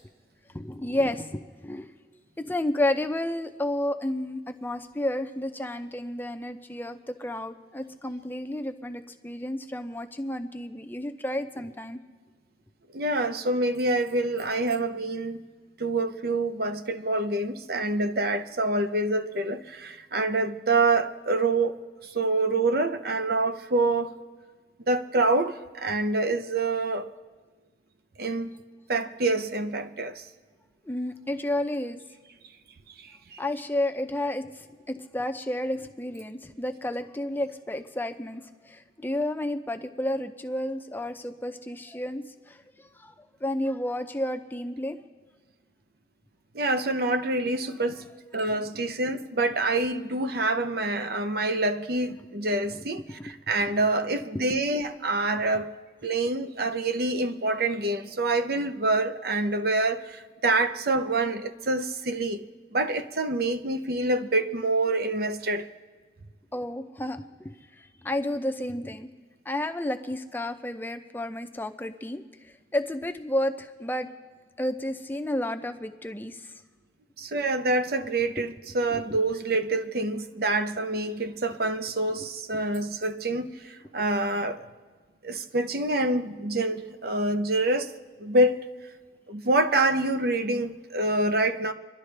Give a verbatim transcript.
Yes, it's an incredible uh, um, atmosphere, the chanting, the energy of the crowd. It's completely different experience from watching on T V. You should try it sometime. Yeah, so maybe I will. I have been to a few basketball games, and that's always a thriller. And uh, the row, so roar and of uh, the crowd, and is uh, infectious, infectious. Mm, it really is. I share it has it's, it's that shared experience, that collectively exp- excitements. Do you have any particular rituals or superstitions when you watch your team play? Yeah, so not really superstitions, but I do have a, my, uh, my lucky jersey, and uh, if they are uh, playing a really important game, so I will wear and wear. That's a one. It's a silly, but it's a make me feel a bit more invested. Oh, I do the same thing. I have a lucky scarf I wear for my soccer team. It's a bit worth, but it is seen a lot of victories. So yeah, that's a great. It's uh, those little things that's a make it's a fun. So uh, switching, uh, sketching and gen- uh, generous bit. What are you reading uh, right now?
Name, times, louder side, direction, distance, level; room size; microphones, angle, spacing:
voice 1, 0.5-1.9 2.4-12.0 30.9-32.0 33.4-42.2 42.5-42.6 43.0-43.1 43.4-45.0 66.5-69.1 69.5-72.2 72.7-74.1 74.6-76.4 78.9-79.0, left 1 dB, 10° left, 0.6 m, -31 dB
voice 2, 12.9-15.4 15.8-24.2 24.9-27.1 28.2-28.5 28.9-30.3 33.0-33.4 46.5-48.1 48.3-55.7 56.0-62.4 62.7-65.7 77.2-84.7 85.2-87.9 88.2-88.7 89.3-91.7, right 2 dB, 60° right, 0.7 m, -26 dB
26.5 x 11.5 x 3.3 m
head